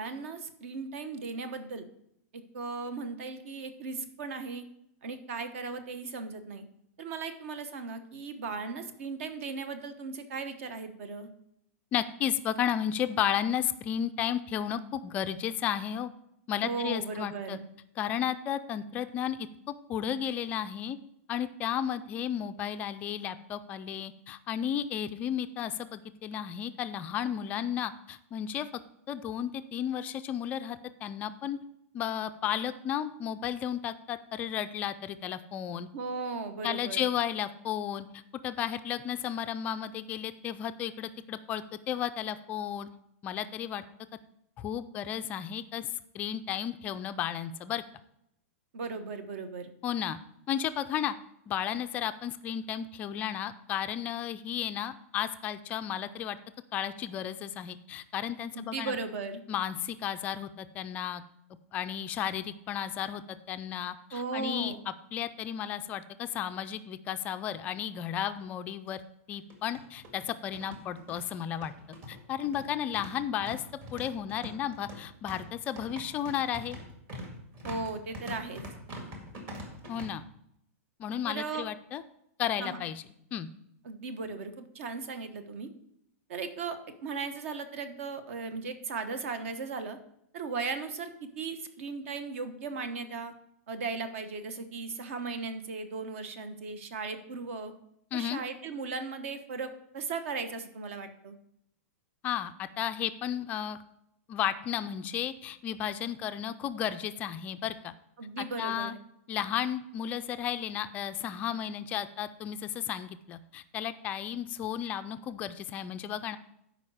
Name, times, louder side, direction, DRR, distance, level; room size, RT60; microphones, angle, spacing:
voice 1, 0.0-1.9 2.3-4.6 5.0-6.6 7.0-11.3 16.6-17.7 35.9-37.0 48.7-49.7 58.5-59.4 64.1-64.8 77.6-78.6 81.2-81.7 82.6-82.8 83.8-85.7 86.3-90.0 90.3-93.3 93.7-97.7 98.1-101.4 108.2-109.0, right 4 dB, 60° right, 9 dB, 1.2 m, -37 dB
voice 2, 11.9-16.1 16.5-17.6 18.0-21.0 21.3-28.7 29.1-31.6 31.9-35.9 36.6-42.9 43.2-43.8 44.6-45.9 46.1-47.8 49.8-50.2 50.5-51.1 51.5-56.4 56.7-59.0 59.5-61.2 61.7-69.0 69.3-71.7 72.1-73.6 73.9-76.8 79.9-80.2 81.0-82.0 82.4-83.0 83.3-83.5 98.1-98.4 102.2-103.8 104.3-107.9 108.4-108.9 109.3-116.4, left 10 dB, 20° left, 10 dB, 0.3 m, -33 dB
sound 1, 68.4-68.5 69.3-80.1, equal, 30° right, 1.9 m, -44 dB
13.0 x 5.2 x 4.8 m, 0.77 s
supercardioid pair, 165°, 8 cm